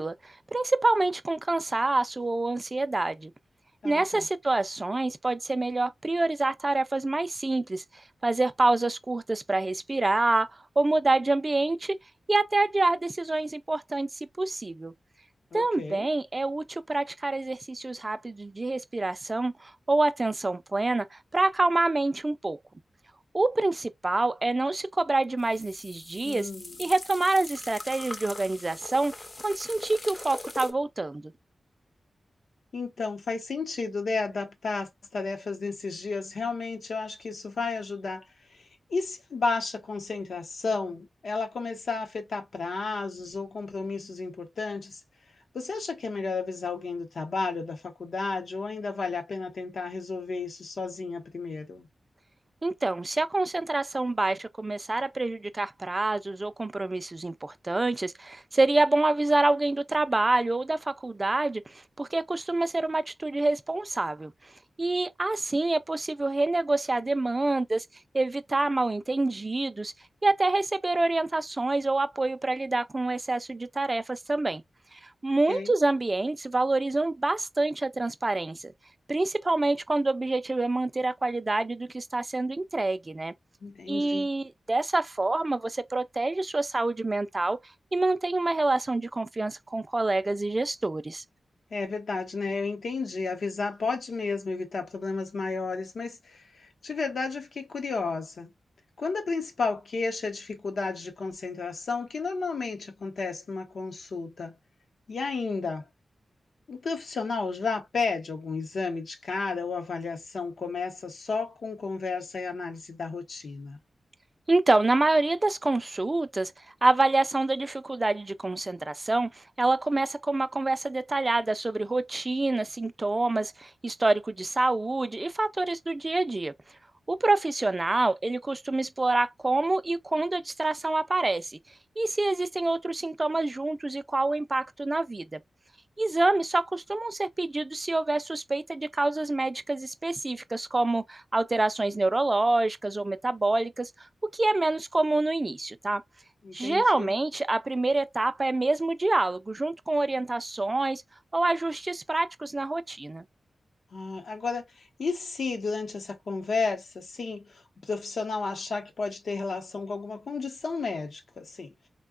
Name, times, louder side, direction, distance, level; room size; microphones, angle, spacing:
voice 1, 0.0-3.3 3.8-12.0 12.3-14.9 15.5-22.6 23.3-26.5 26.8-29.1 29.4-31.3 52.6-64.3 64.8-67.8 68.1-69.9 70.2-74.6 74.9-78.7 79.1-83.3 83.9-87.6 87.9-91.2 114.5-116.5 116.8-126.5 127.1-131.6 132.0-135.4 136.0-144.1 144.3-146.0 146.5-151.0 151.3-153.2, right 2 dB, 30° right, 0.3 m, -27 dB
voice 2, 3.8-4.3 15.5-16.1 26.2-26.8 32.7-38.2 38.6-45.0 45.5-51.9 75.5-75.7 83.6-84.3 91.7-98.5 99.0-104.5 105.1-105.8 106.7-113.8 146.4-147.1 153.9-161.7, left 4 dB, 75° left, 0.8 m, -32 dB
sound 1, 25.4-30.7, left 2 dB, 35° left, 0.5 m, -41 dB
3.6 x 2.1 x 2.3 m
wide cardioid pair, 85°, 0 cm